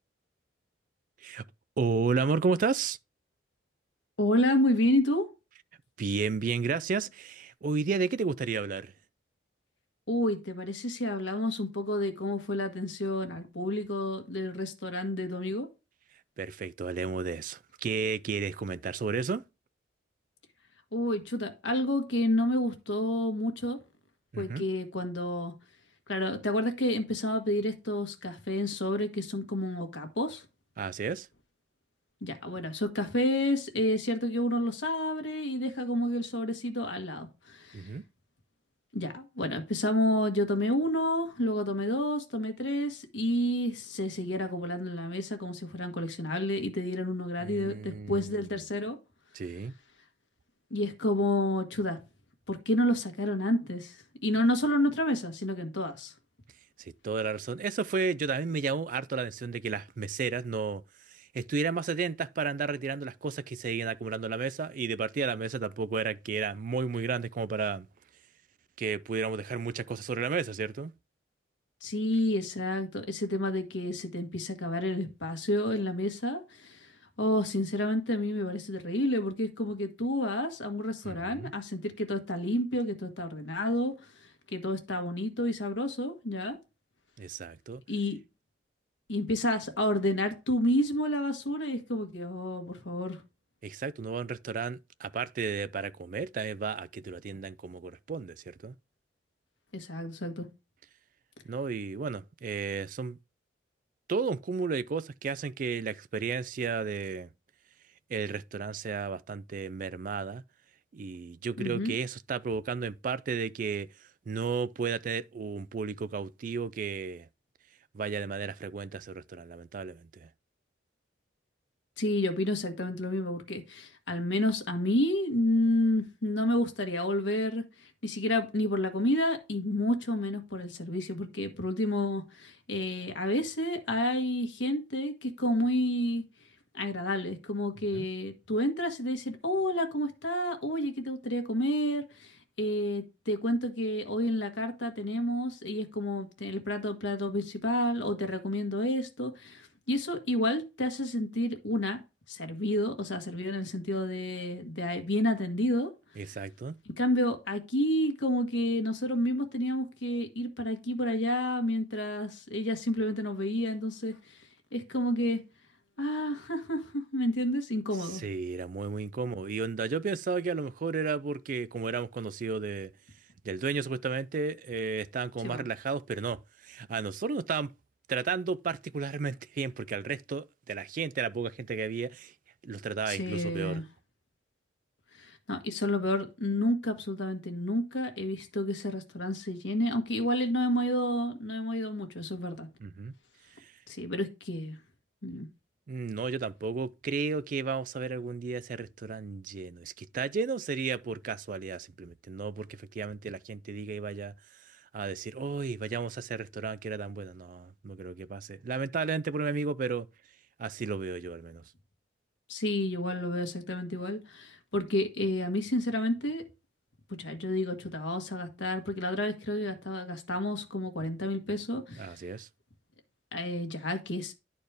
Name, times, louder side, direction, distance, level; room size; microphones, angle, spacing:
voice 1, 1.8-3.0 6.0-8.9 16.4-19.4 24.3-24.6 30.8-31.3 37.7-38.0 47.4-48.3 49.3-49.7 56.8-60.8 61.1-67.9 68.8-70.9 81.0-81.5 87.2-87.8 93.6-98.8 101.5-103.2 104.1-107.3 108.1-110.4 110.9-113.9 114.3-117.3 117.9-120.3 137.9-138.1 156.2-156.8 168.0-172.9 173.4-177.7 178.1-182.3 182.6-183.8 192.8-193.1 193.6-193.7 195.9-204.3 204.7-210.1 210.6-211.6 222.0-222.5, right 5 dB, 45° right, 0.3 m, -33 dB
voice 2, 4.2-5.3 10.1-15.7 20.9-23.8 24.4-25.5 26.1-30.4 32.2-37.9 38.9-49.0 50.7-52.0 52.5-56.1 71.8-76.9 77.2-83.9 84.5-86.6 87.9-88.2 89.1-93.2 99.7-100.4 111.6-111.9 122.0-127.6 128.0-136.2 136.7-152.0 152.3-155.9 157.0-164.4 164.7-165.4 166.0-168.2 175.4-175.6 183.1-183.8 185.2-192.7 193.9-194.7 195.2-195.5 212.5-216.4 217.2-222.1 223.3-224.3, left 1 dB, 75° left, 1.4 m, -30 dB
11.5 x 4.3 x 3.3 m
head